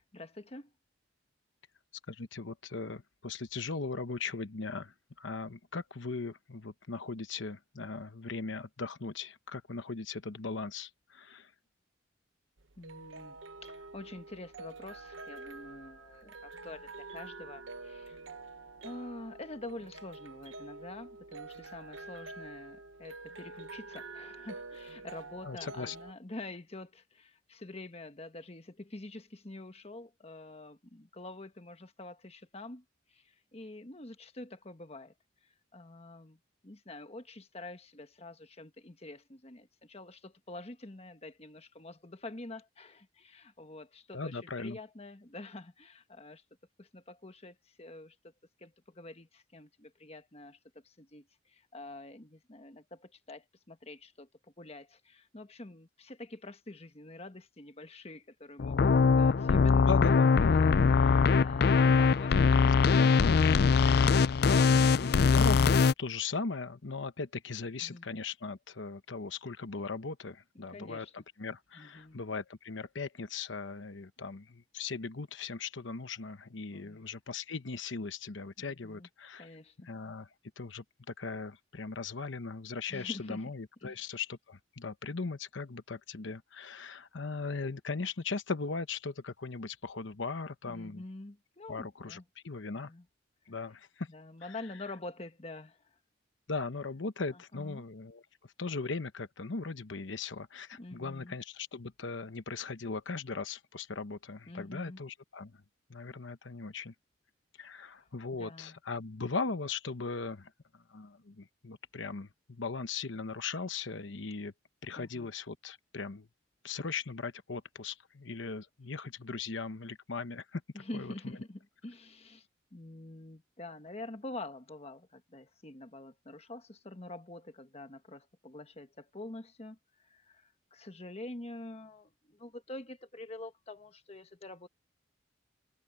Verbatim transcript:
Здравствуйте. Скажите, вот, э, после тяжелого рабочего дня, а, как вы вот находите, а, время отдохнуть? Как вы находите этот баланс? М, Очень интересный вопрос, я думаю, актуален для каждого. А, Это довольно сложно бывает иногда, потому что самое сложное– это переключиться. А, Работа, согласен. она, да, идет все время, да, даже если ты физически с нее ушел, а, головой ты можешь оставаться еще там, и, ну, зачастую такое бывает. Ам, не знаю, очень стараюсь себя сразу чем-то интересным занять. Сначала что-то положительное, дать немножко мозгу дофамина, вот, что-то Да-да, очень правильно. приятное, да, а, что-то вкусно покушать, э, что-то с кем-то поговорить, с кем тебе приятно что-то обсудить, а, не знаю, иногда почитать, посмотреть что-то, погулять. Ну, в общем, все такие простые жизненные радости, небольшие, которые могут э, сию минуту Да-да-да. помочь. А, как у вас? Ну, то же самое, но опять-таки зависит, Мгм. конечно, от, э, того, сколько было работы. Да, бывают, Конечно. например Мгм. бывает, например, пятница, и там все бегут, всем что-то нужно, и Мгм. уже последние силы из тебя Мгм. вытягивают. Конечно. А, и ты уже такая прям развалина, возвращаешься домой и пытаешься что-то, да, придумать, как бы так тебе. А, э, конечно, часто бывает что-то, какой-нибудь поход в бар, там Мгм. Ну пару да, кружек пива, вина. да, Да. да, банально, но работает, да. Да, оно работает, Ага. но, э, в то же время как-то, ну, вроде бы и весело. Главное, Мгм. конечно, чтобы это не происходило каждый раз после работы. Тогда Мгм. это уже, да, наверное, это не очень. Вот. Да. А бывало у вас, чтобы, а, вот прям баланс сильно нарушался и Ага. приходилось вот прям срочно брать отпуск или ехать к друзьям или к маме? Такой вот момент. М, Да, наверное, бывало, бывало, когда сильно баланс нарушался в сторону работы, когда она просто поглощает тебя полностью. К сожалению, ну, в итоге это привело к тому, что если ты работаешь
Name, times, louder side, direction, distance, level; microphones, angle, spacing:
voice 1, 0.1-0.7 12.8-18.2 18.8-35.1 35.4-46.4 46.8-48.3 48.6-54.3 54.6-59.9 60.2-62.8 67.8-68.1 70.5-71.2 71.7-72.2 76.7-77.0 78.6-79.1 79.4-79.9 82.9-83.4 83.8-84.0 90.7-92.2 92.7-93.1 94.1-95.8 97.3-97.8 100.7-101.3 104.5-105.0 107.8-108.8 115.0-115.3 120.7-134.7, left 2 dB, 30° left, 1.3 m, -47 dB
voice 2, 2.1-11.5 25.4-26.0 44.1-44.8 59.9-60.3 63.8-79.5 79.8-80.3 80.6-80.8 81.2-91.0 91.7-92.9 93.5-94.1 94.4-94.5 96.5-98.2 98.6-105.5 105.9-106.9 107.6-110.5 110.9-114.5 114.8-116.3 116.6-120.6 120.9-121.1, left 4 dB, 75° left, 1.0 m, -38 dB
sound 1, 12.6-26.1, right 3 dB, 85° right, 1.1 m, -47 dB
sound 2, 58.6-65.9, left 5 dB, 55° left, 0.4 m, -22 dB
head